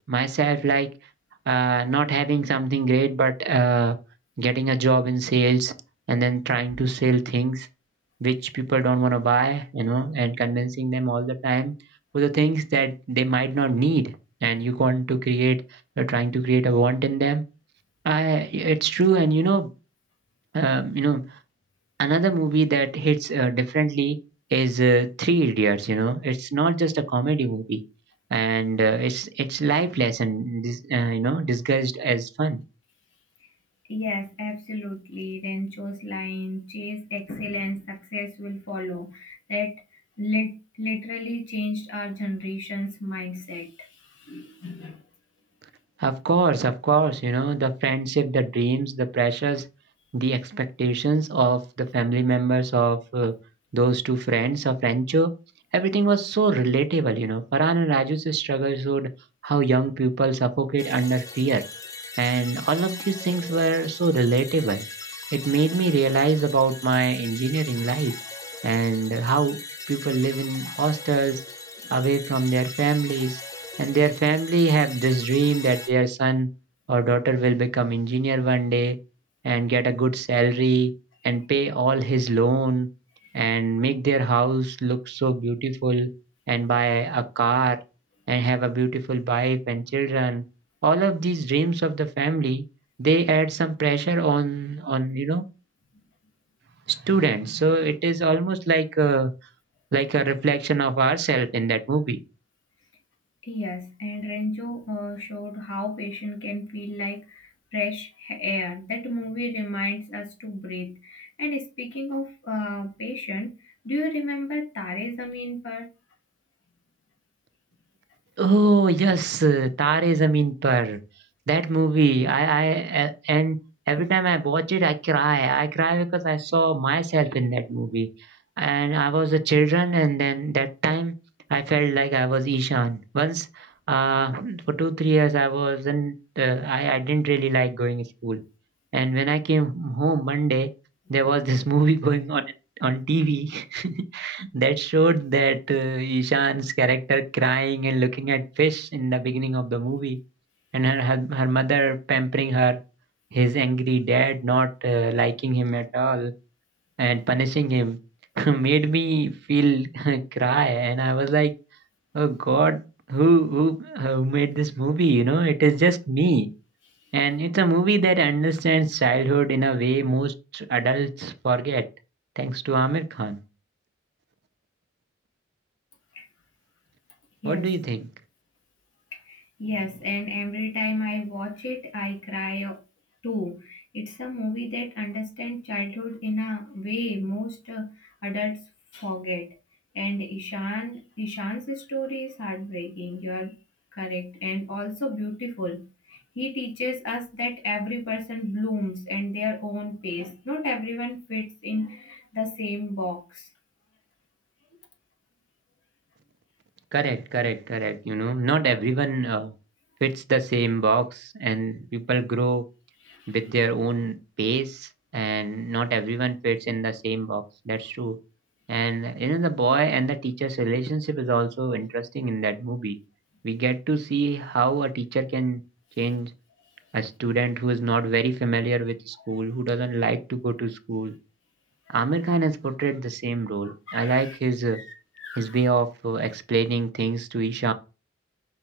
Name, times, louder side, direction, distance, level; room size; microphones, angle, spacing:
voice 1, 0.1-0.9 1.5-4.0 4.4-5.7 6.1-7.7 8.2-11.7 12.1-14.1 14.4-15.6 16.0-17.4 18.0-19.7 20.5-21.2 22.0-24.2 24.5-27.8 28.3-32.6 46.0-49.6 50.1-53.3 53.7-55.3 55.7-59.1 59.4-61.6 62.2-64.8 65.3-68.1 68.6-69.6 69.9-71.4 71.9-73.4 73.8-76.5 76.9-79.0 79.4-80.9 81.2-82.9 83.3-86.1 86.5-87.8 88.3-90.4 90.8-92.6 93.0-95.4 96.9-99.3 99.9-102.2 118.4-121.0 121.5-123.6 123.9-128.1 128.6-131.1 131.5-138.4 138.9-140.7 141.1-142.4 142.8-150.2 150.7-152.8 153.3-156.3 157.0-158.0 158.4-161.5 162.1-166.5 167.1-171.8 172.4-173.4 177.4-178.1 206.9-209.5 210.0-212.6 213.3-218.2 218.7-223.0 223.4-225.6 226.0-226.3 226.9-231.1 231.9-234.8 235.4-237.7, right 4 dB, 60° right, 0.4 m, -23 dB
voice 2, 33.9-45.0 71.8-71.9 103.4-115.9 176.1-176.3 177.4-177.7 179.1-182.8 183.2-188.6 188.9-189.6 189.9-193.5 193.9-203.5 213.1-213.4 216.7-216.8 229.3-229.4 231.9-232.0 233.6-234.4 234.7-234.8 235.2-235.6, left 2 dB, 80° left, 1.2 m, -31 dB
sound 1, 60.8-75.9, left 3 dB, 20° left, 0.5 m, -38 dB
5.6 x 2.3 x 4.1 m
head